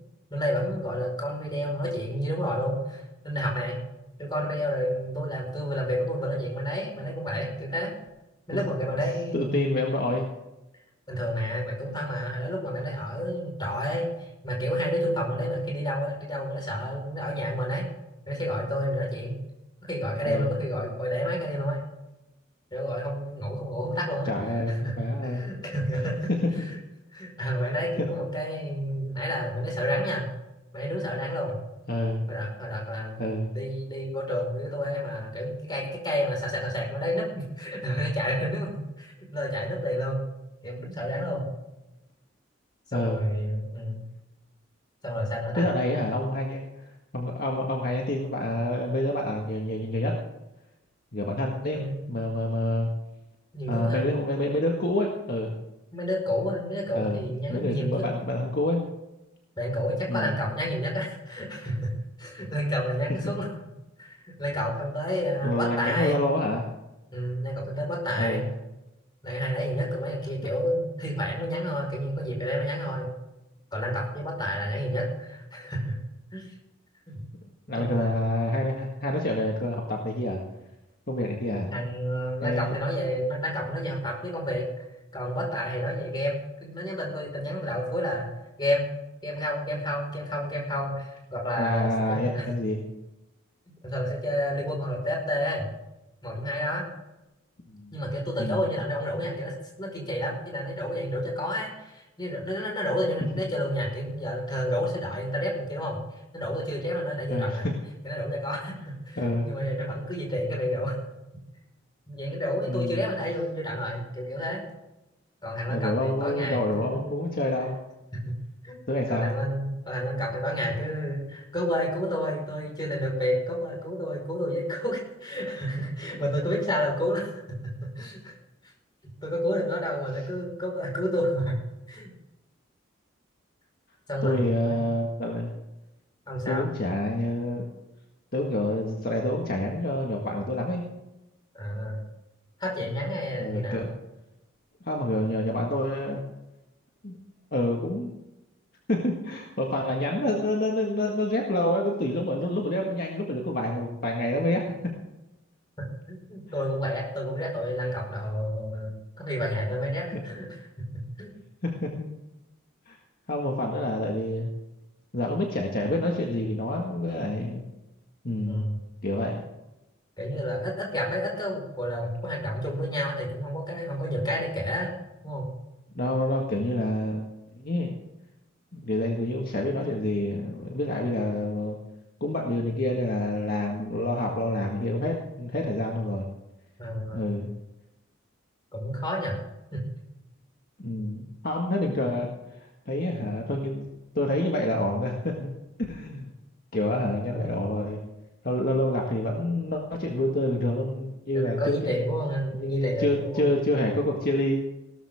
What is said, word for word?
Bên đây vẫn gọi là con video nói chuyện như đúng rồi luôn. Bên đại học này tôi con video là tôi làm tôi vừa làm việc của tôi vừa nói chuyện bên đấy, bên đấy cũng vậy kiểu thế. Bên lúc mà cái bên đấy Tự tin về em rồi. bình thường mà bạn cũng thân mà đến lúc mà bạn đấy ở trọ ấy, mà kiểu hai đứa chung phòng đấy, mà khi đi đâu á, đi đâu nó sợ nó ở nhà của mình ấy, nó sẽ gọi tôi để nói chuyện, có khi gọi cả đêm luôn, có khi gọi gọi để máy cả đêm luôn ấy, rồi gọi không ngủ không ngủ không tắt luôn. Trời ơi, phải ơi. À, bạn đấy kiểu có một cái nãy là bạn đấy sợ rắn nha, mấy đứa sợ rắn luôn. Ừ. Hồi đợt, hồi đợt là ừ. đi đi vô trường với tôi ấy, mà kiểu cái cây cái cây mà sạc sạc sạc nó đấy núp nó chạy lên nước lên chạy núp liền luôn, em đúng sợ rắn luôn. Xong ừ. rồi ừ. xong rồi sao nữa? Thế ở đây là ông hay ông ông ông hay tin các bạn bây giờ bạn là nhiều nhiều nhiều nhất nhiều bạn thân đấy mà mà mà à, mấy đứa mấy, mấy, mấy đứa cũ ấy. Ừ. mấy đứa cũ mấy đứa cũ ừ. thì nhắn nhiều nhất. bạn bạn thân cũ ấy, bạn cũ chắc có ừ. làm cọc nhắn nhiều nhất á. Lên cọc là nhắn suốt lên cọc không tới uh, bất tài luôn hả? Ừ, lên cọc tới bất tài ừ. Này hai đấy nhiều nhất, còn mấy kia kiểu thi thoảng mới nhắn thôi, kiểu như có gì về đây mới nhắn thôi, còn lên cọc với bất tài là nhắn nhiều nhất. Là hai hai nói chuyện về học tập này kia, công việc này kia. Anh lên cọc thì nói về lên cọc nói về học tập với công việc, còn bất tài thì nói về game. Nó nhắn tin tôi tin nhắn đầu cuối là game game không game không game không game không, hoặc là à, sẽ... gì thường sẽ chơi Liên Quân hoặc là tê ép tê ấy, một trong hai đó. Nhưng mà kiểu tôi từ chối như là nó không rủ nha, nó kiên trì lắm, chứ là nó rủ thì rủ cho có á, chứ nó nó, nó rủ thì nó chơi luôn nha, kiểu giờ thường rủ sẽ đợi người ta rep kiểu không, nó rủ tôi chưa chém nó để chưa đợi, nó rủ cho có. Ừ. Nhưng mà nó vẫn cứ duy trì cái việc rủ, vậy cái rủ thì tôi chưa rep ở đây luôn chưa đợi rồi, kiểu kiểu thế. Còn thằng nó cầm thì tối ngày rồi đúng không muốn chơi đâu. Tôi ngày sao? Còn thằng nó cầm thì tối ngày cứ cứu ơi cứu tôi, tôi chưa tìm được việc, cứu ơi cứu tôi cứu tôi với cứu. Mà tôi tôi biết sao là cứu nó. Tôi có cứu được nó đâu mà nó cứ cứu cứu tôi mà. Xong tôi uh, không sao tôi cũng chả như tôi cũng kiểu sau này tôi cũng chả nhắn cho nhiều bạn của tôi lắm ấy. À, hết chuyện nhắn hay như nào? Không mà nhiều nhiều bạn tôi ờ ừ, cũng một phần là nhắn nó nó nó nó, nó rep lâu ấy, tùy lúc mà lúc mà rep nhanh, lúc mà có vài vài ngày nó rep. Tôi cũng vậy, tôi cũng rep tội lan cọc nào có khi vài ngày tôi mới rep. Không, một phần nữa là tại vì giờ cũng biết trẻ trẻ biết nói chuyện gì thì nói với lại ừ, kiểu vậy, kiểu như là ít ít gặp ấy, ít có gọi là có hành động chung với nhau thì cũng không có cái không có nhiều cái để kể đúng không? Đâu đâu, đâu kiểu như là điều này cũng như sẽ biết nói chuyện gì, biết lại bây giờ cũng bận điều này kia nên là làm lo học lo làm thì cũng hết hết thời gian luôn rồi. À, ừ. Cũng khó nhỉ. Ừ. Không thấy bình thường thấy hả, tôi tôi thấy như vậy là ổn rồi. Kiểu hả như vậy là ổn rồi, lâu lâu lâu gặp thì vẫn nói chuyện vui tươi bình thường luôn, như là chưa chưa chưa chưa hề có cuộc chia ly.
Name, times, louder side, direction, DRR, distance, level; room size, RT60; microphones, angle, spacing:
voice 1, 0.3-3.8 4.2-7.9 8.5-9.8 11.1-17.9 18.2-19.4 19.8-21.8 22.7-26.3 26.7-26.8 27.1-30.3 30.7-31.6 32.3-40.2 40.6-41.5 42.9-44.0 45.0-45.7 51.6-52.1 53.5-54.0 55.9-58.0 59.6-61.9 62.2-63.5 64.0-66.2 67.1-68.5 69.2-73.1 73.7-76.0 76.3-76.5 77.1-77.2 77.7-78.5 81.7-84.7 85.1-88.3 88.6-88.9 89.2-92.5 93.8-95.7 96.2-96.8 97.9-106.0 106.3-107.7 108.0-110.9 112.1-114.6 115.4-117.2 118.1-118.4 118.6-118.8 119.1-128.3 129.2-132.1 134.1-134.9 136.3-136.7 141.5-142.0 142.6-143.9 156.1-160.6 160.9-161.3 168.4-168.8 170.2-174.9 175.2-175.5 186.8-187.2 188.7-189.4 189.7-189.9 197.3-197.4 201.3-203.5, equal, 20° left, 0 dB, 5.0 m, -30 dB
voice 2, 9.3-10.3 20.3-20.5 24.3-25.4 31.9-32.3 33.2-33.5 42.9-43.2 45.5-46.6 47.1-50.1 51.1-52.9 53.7-55.5 56.9-57.2 57.5-58.8 60.1-60.3 63.2-63.3 65.4-66.7 68.2-68.5 77.7-80.4 81.1-81.7 82.4-82.8 91.6-92.8 97.7-97.9 98.4-98.6 107.3-107.7 109.2-109.5 112.7-113.0 115.7-117.8 118.9-119.3 134.2-135.5 136.5-137.7 138.3-140.8 143.4-143.9 144.8-146.2 147.0-147.2 147.5-148.1 148.9-154.6 160.1-160.2 161.6-162.1 162.9-163.0 163.3-164.5 165.1-167.6 168.2-168.7 169.0-169.4 176.0-177.2 177.5-178.0 178.7-181.8 182.2-186.3 187.1-187.5 190.8-192.3 192.9-193.9 194.2-195.5 195.9-196.3 196.7-198.0 198.4-201.9 202.6-204.6, left 1 dB, 50° left, 0 dB, 1.8 m, -27 dB
18.0 x 13.0 x 3.7 m, 0.94 s
head